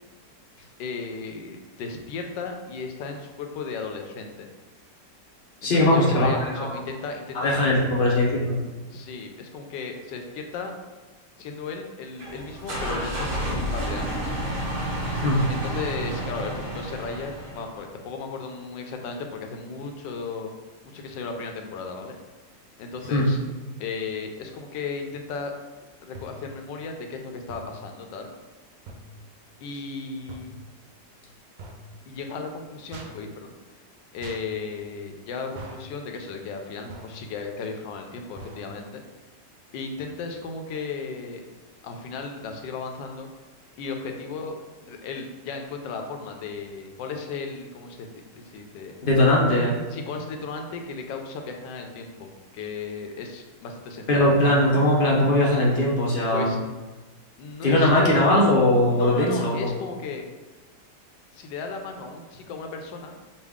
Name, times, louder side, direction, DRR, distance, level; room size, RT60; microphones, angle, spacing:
voice 1, 0.8-4.5 5.6-7.9 8.9-10.7 11.4-14.4 15.5-20.5 20.8-22.2 22.8-23.4 23.8-25.5 26.0-28.3 29.6-30.6 32.1-33.6 34.1-39.0 39.7-41.4 41.8-43.3 43.8-44.6 44.8-48.2 48.5-48.9 49.9-54.6 56.3-56.6 57.4-58.1 58.9-60.3 61.3-63.1, left 4 dB, 80° left, 4 dB, 1.3 m, -35 dB
voice 2, 5.6-6.3 6.5-6.7 7.3-8.6 15.2-15.4 23.1-23.3 49.0-49.8 54.1-56.5 57.6-59.6, left 1 dB, 55° left, -3 dB, 0.6 m, -20 dB
engine-start, 12.2-17.8, right 1 dB, 60° right, 1.4 m, -30 dB
sound 1, 26.2-26.6 27.5-27.9 28.9-29.2 30.3-30.6 31.6-31.9 32.9-33.2 34.2-34.5 35.6-35.9 36.9-37.2 38.4-38.7, right 1 dB, 80° right, 1.3 m, -42 dB
5.5 x 2.4 x 3.5 m, 1.2 s
omnidirectional pair, 1.9 m